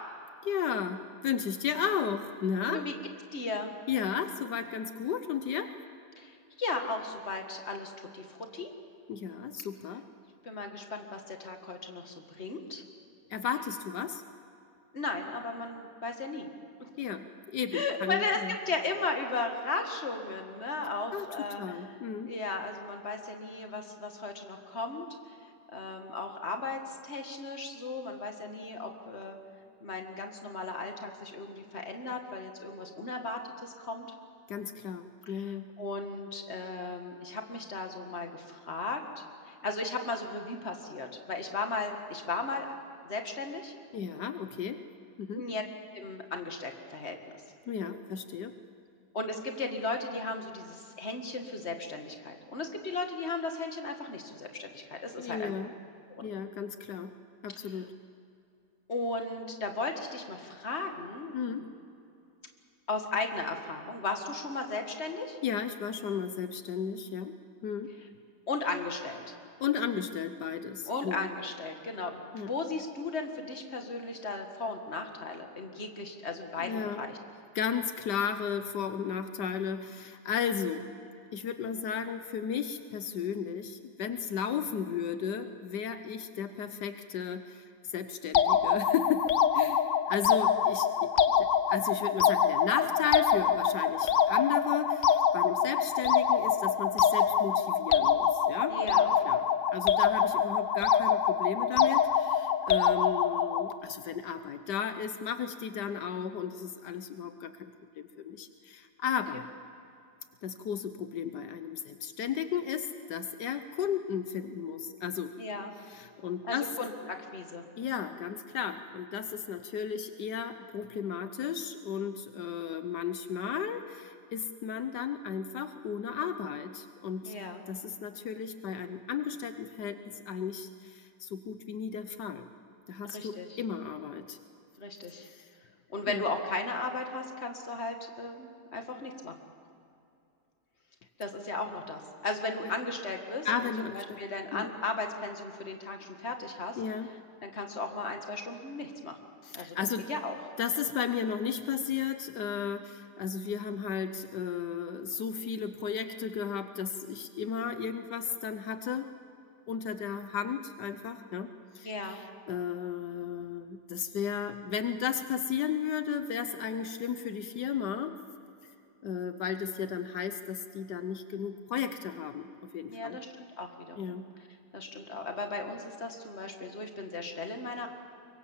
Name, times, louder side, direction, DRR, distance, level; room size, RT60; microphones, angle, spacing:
voice 1, 0.4-2.8 3.9-5.7 9.1-10.1 13.3-14.2 17.0-17.3 17.5-18.5 21.1-22.3 34.5-35.7 43.9-44.8 45.2-45.4 47.7-48.5 55.2-55.7 56.2-57.1 57.4-57.9 61.3-61.6 65.4-67.4 67.6-67.9 69.6-71.3 72.3-72.5 76.6-77.0 77.5-80.9 81.3-89.3 89.5-91.1 91.4-98.7 99.2-99.4 99.7-109.4 110.4-115.3 115.9-116.7 117.8-127.3 127.7-132.5 132.9-134.4 135.1-135.5 136.1-136.2 143.4-144.2 144.5-144.7 146.8-147.1 149.4-150.0 150.6-159.1 159.7-168.1 169.0-173.2 174.0-174.3, left 8 dB, 80° left, 9 dB, 1.5 m, -34 dB
voice 2, 3.3-3.7 6.2-8.7 10.4-12.8 14.9-16.5 16.8-16.9 17.7-21.8 22.3-29.4 29.8-34.1 35.3-42.7 43.0-43.7 45.3-45.6 45.9-47.2 49.1-55.5 56.1-56.2 57.6-57.8 58.9-61.7 62.9-65.4 68.5-69.2 70.9-77.2 98.7-99.1 115.4-115.7 116.4-117.6 127.2-127.6 133.0-133.6 134.8-135.3 135.9-139.3 141.2-146.8 147.4-149.2 149.5-149.8 150.1-150.4 161.8-162.2 172.9-174.2 174.7-177.9, left 3 dB, 40° left, 4 dB, 2.1 m, -36 dB
sound 1, 88.3-103.7, left 8 dB, 55° left, 1.0 m, -25 dB
24.5 x 23.0 x 7.2 m, 2.6 s
omnidirectional pair, 1.8 m